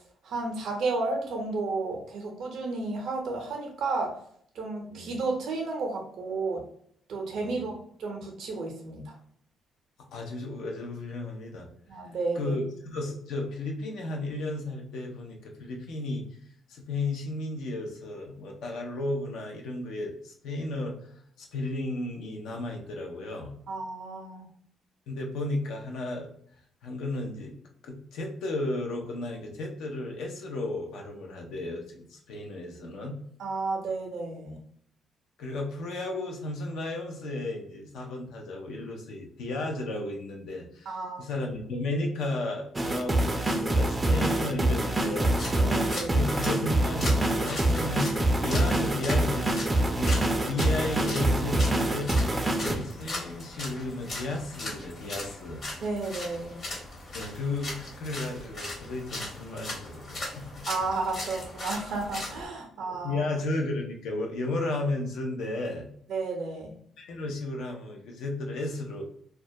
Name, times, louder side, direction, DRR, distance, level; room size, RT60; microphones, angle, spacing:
voice 1, 0.2-4.1 4.5-6.6 7.1-9.0 11.9-12.6 23.7-24.5 33.4-34.6 40.9-41.3 45.6-46.2 55.8-56.6 60.7-63.3 66.1-66.7, right 3 dB, 70° right, 0 dB, 0.5 m, -32 dB
voice 2, 10.1-11.7 12.3-16.2 16.7-23.6 25.1-26.3 26.8-27.5 27.8-33.1 35.4-45.4 46.1-50.1 50.5-52.2 52.5-55.6 57.1-60.6 62.8-65.9 67.0-69.0, left 2 dB, 85° left, 1 dB, 0.5 m, -34 dB
sound 1, 42.8-52.8, right 1 dB, 20° right, 0.4 m, -25 dB
sound 2, 45.2-62.4, left 2 dB, 50° left, 0.9 m, -39 dB
2.2 x 2.1 x 2.6 m, 0.65 s
cardioid pair, 90°, 0 cm